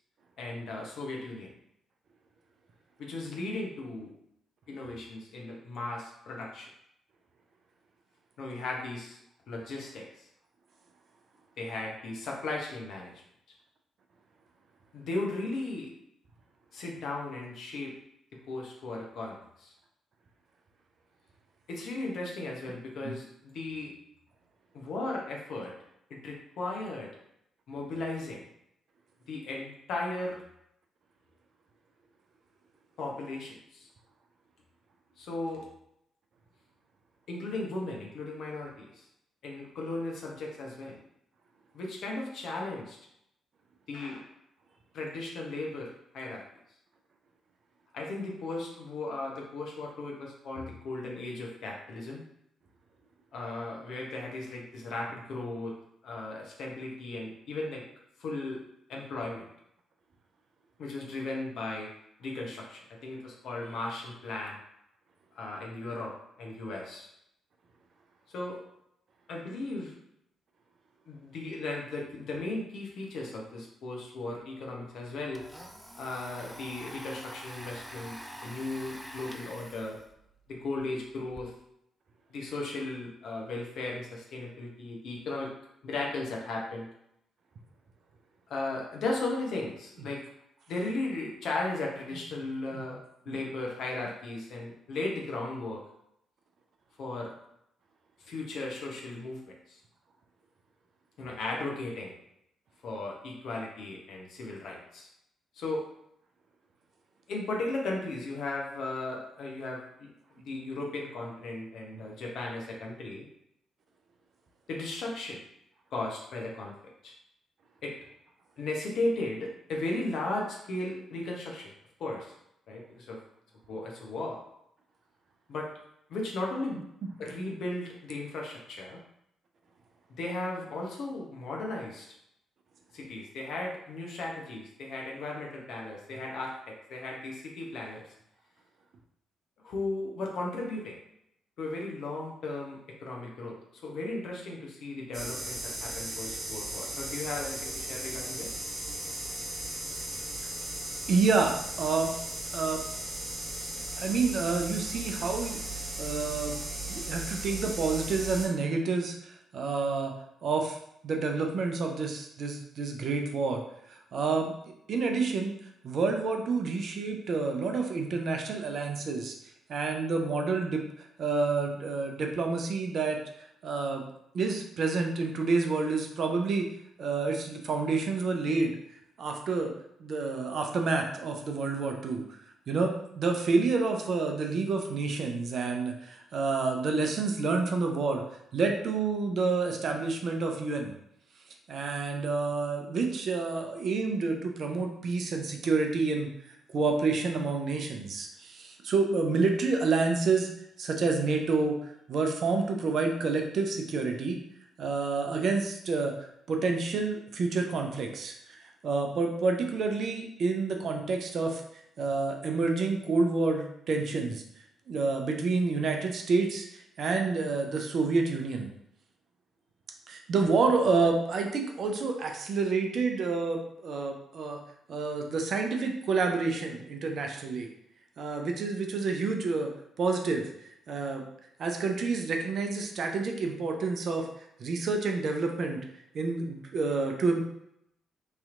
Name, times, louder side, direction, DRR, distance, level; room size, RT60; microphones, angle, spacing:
voice 1, 0.4-1.5 3.0-4.1 4.7-6.7 8.4-9.2 9.5-10.3 11.6-13.1 14.9-15.9 16.7-17.9 18.5-19.7 21.7-23.9 24.7-25.7 26.1-27.1 27.7-28.4 29.3-30.4 33.0-33.9 35.2-35.7 37.3-39.1 39.4-41.0 41.7-43.0 43.9-44.3 44.9-46.4 47.9-52.2 53.3-55.7 56.0-57.8 58.2-58.6 58.9-59.5 60.8-61.9 62.2-64.6 65.3-67.1 68.3-68.6 69.3-70.0 71.1-75.5 76.0-78.2 78.4-80.0 80.5-81.5 82.3-85.5 85.8-86.9 88.5-90.2 90.7-93.0 93.2-95.8 97.0-97.3 98.2-99.8 101.2-102.1 102.8-105.1 105.5-105.8 107.3-113.3 114.7-115.4 115.9-116.7 117.0-117.1 117.8-117.9 118.6-121.7 122.0-122.3 122.7-123.2 123.7-124.4 125.5-125.7 126.1-126.8 127.2-129.0 130.2-132.1 132.9-138.0 139.6-140.9 141.6-148.6, left 2 dB, 65° left, -1 dB, 0.7 m, -36 dB
Domestic sounds home sounds, 74.4-74.5 74.8-81.4, equal, 5° right, 0.4 m, -47 dB
sound 1, 145.1-158.5, right 1 dB, 30° right, 1.4 m, -37 dB
voice 2, 151.1-152.1 152.5-152.8 154.0-155.6 156.0-156.6 156.9-160.1 160.4-160.8 161.0-163.6 163.9-164.5 164.9-165.5 165.8-169.3 169.7-173.2 173.6-174.1 174.3-176.7 177.0-178.8 179.2-179.7 180.0-182.4 182.7-188.2 188.5-190.9 191.7-196.3 196.7-200.5 200.8-204.4 204.8-208.6 208.8-211.6 212.0-214.4 214.9-216.7 217.0-218.7 220.1-224.6 224.9-227.7 228.2-229.7 230.0-231.3 231.6-234.3 234.6-235.8 236.1-237.4, right 4 dB, 60° right, 3 dB, 0.5 m, -29 dB
3.2 x 2.8 x 2.5 m, 0.77 s
hypercardioid pair, 45°, 0 cm